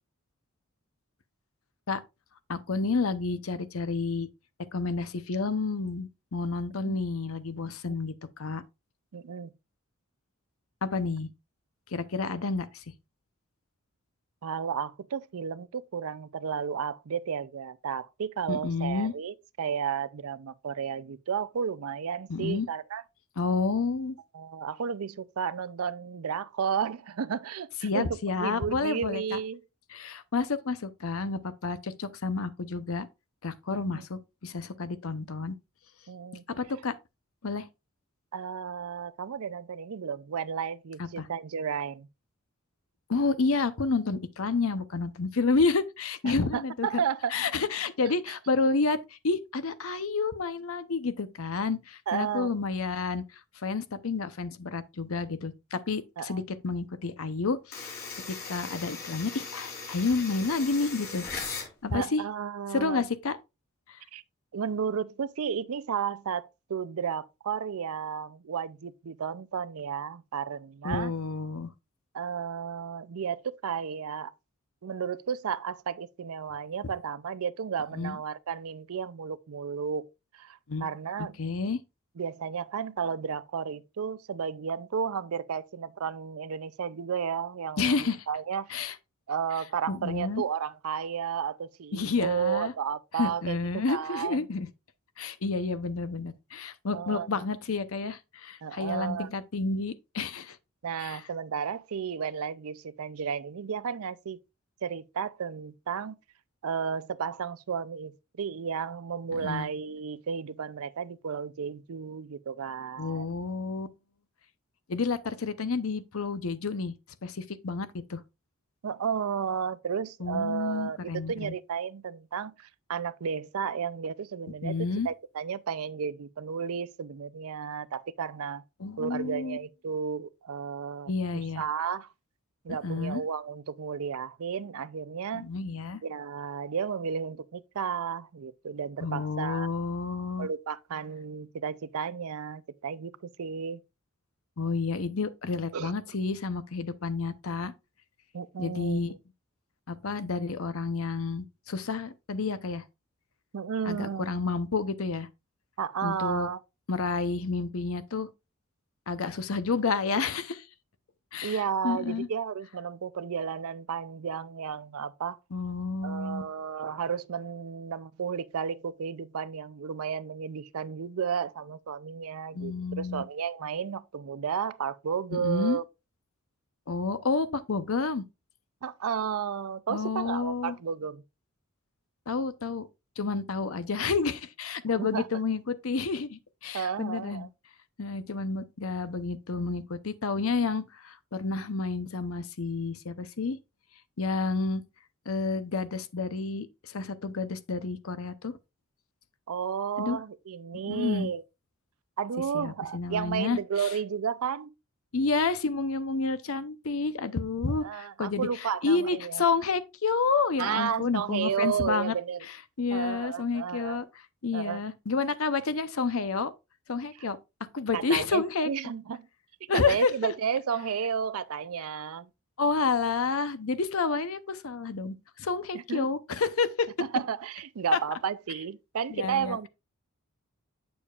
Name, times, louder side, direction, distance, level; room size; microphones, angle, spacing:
voice 1, 2.5-4.3 4.7-8.6 10.8-11.3 11.9-12.8 18.5-19.1 22.3-22.7 23.4-24.2 27.8-29.4 29.9-33.1 33.4-35.6 36.5-36.9 37.4-37.7 41.0-41.3 43.1-47.0 47.3-49.0 49.2-53.2 53.6-61.2 61.8-62.2 62.7-63.4 70.8-71.7 78.0-78.2 80.7-80.9 81.4-81.8 87.8-88.2 88.7-88.9 89.9-90.4 91.9-92.7 93.2-94.7 95.2-100.6 101.0-101.2 109.4-109.7 113.0-113.9 114.9-116.9 117.2-118.2 120.2-121.5 124.6-125.1 128.8-129.6 131.1-131.6 132.8-133.2 135.3-136.0 139.0-140.5 144.6-147.7 148.6-149.1 149.9-152.8 153.9-155.3 156.0-156.5 156.9-158.3 159.1-160.6 161.3-162.3 165.5-166.5 172.5-173.2 175.3-175.8 176.9-178.2 179.9-180.7 182.3-182.9 183.2-187.5 188.0-193.6 194.2-194.8 195.3-198.5 200.0-200.2 200.7-201.3 202.5-203.9 205.1-212.1 212.8-214.0 214.4-216.5 216.9-217.4 217.7-218.7 219.7-220.3 222.6-226.9 227.9-228.0 229.1-229.6, left 4 dB, 75° left, 0.8 m, -30 dB
voice 2, 9.1-9.5 14.4-23.0 24.3-29.6 33.7-34.1 36.1-36.4 38.3-42.1 46.2-47.3 52.1-52.5 56.2-56.5 61.9-63.1 64.1-64.2 64.5-71.1 72.1-74.3 74.8-80.1 80.3-81.4 82.2-88.8 89.3-93.6 93.9-94.5 96.9-97.4 98.6-99.3 100.8-104.4 104.8-106.2 106.6-113.3 118.8-128.6 129.0-132.1 132.6-135.5 136.0-139.7 140.4-143.8 145.7-145.9 148.3-149.2 153.5-154.3 155.8-156.6 161.4-165.4 166.0-175.8 178.8-181.2 185.0-185.3 186.7-187.5 199.5-201.4 202.2-204.7 207.8-209.4 210.6-212.4 212.9-214.0 214.5-214.8 217.9-219.3 219.7-222.3 225.7-226.1 227.0-229.7, right 7 dB, 90° right, 0.5 m, -33 dB
sound 1, 57.7-61.7, left 4 dB, 45° left, 3.3 m, -39 dB
8.4 x 6.9 x 2.4 m
head